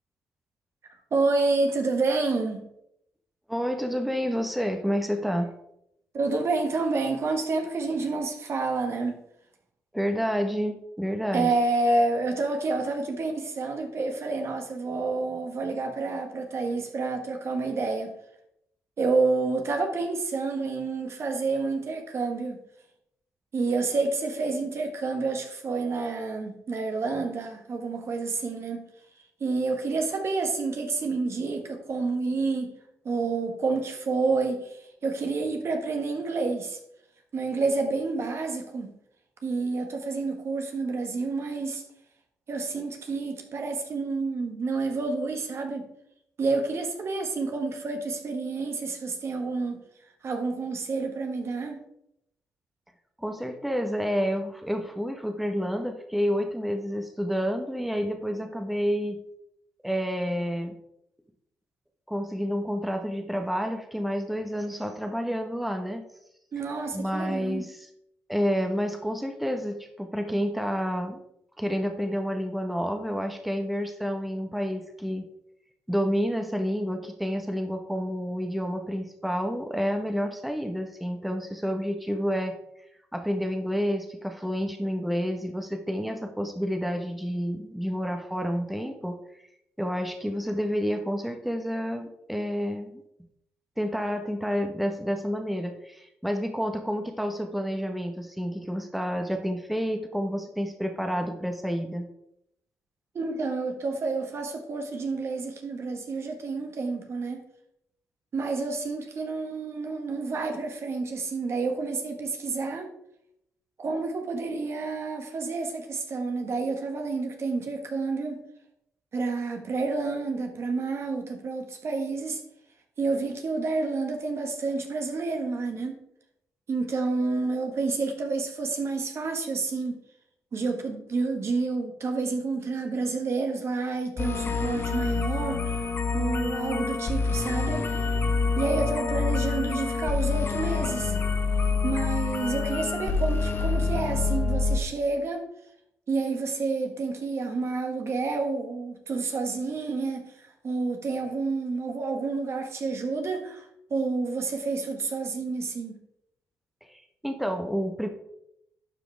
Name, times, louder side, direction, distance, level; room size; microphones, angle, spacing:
voice 1, 1.1-2.6 6.1-9.2 11.3-18.1 19.0-22.6 23.5-28.9 29.4-32.7 33.0-36.8 37.3-38.9 39.4-41.8 42.5-45.9 46.4-49.8 50.2-51.8 66.5-67.6 103.1-107.4 108.3-112.9 113.8-118.4 119.1-122.4 123.0-126.0 126.7-130.0 130.5-135.9 136.1-137.9 138.5-141.1 141.8-145.5 146.1-156.0, right 3 dB, 55° right, 1.5 m, -29 dB
voice 2, 3.5-5.5 9.9-11.5 53.2-59.2 59.8-60.8 62.1-66.0 66.9-67.9 68.3-71.2 71.6-75.3 75.9-82.5 83.1-89.4 89.8-93.0 93.8-102.1 156.8-158.1, equal, ahead, 1.2 m, -29 dB
sound 1, 134.2-144.8, left 4 dB, 45° left, 1.1 m, -27 dB
11.5 x 5.0 x 3.4 m
supercardioid pair, 55°, 6 cm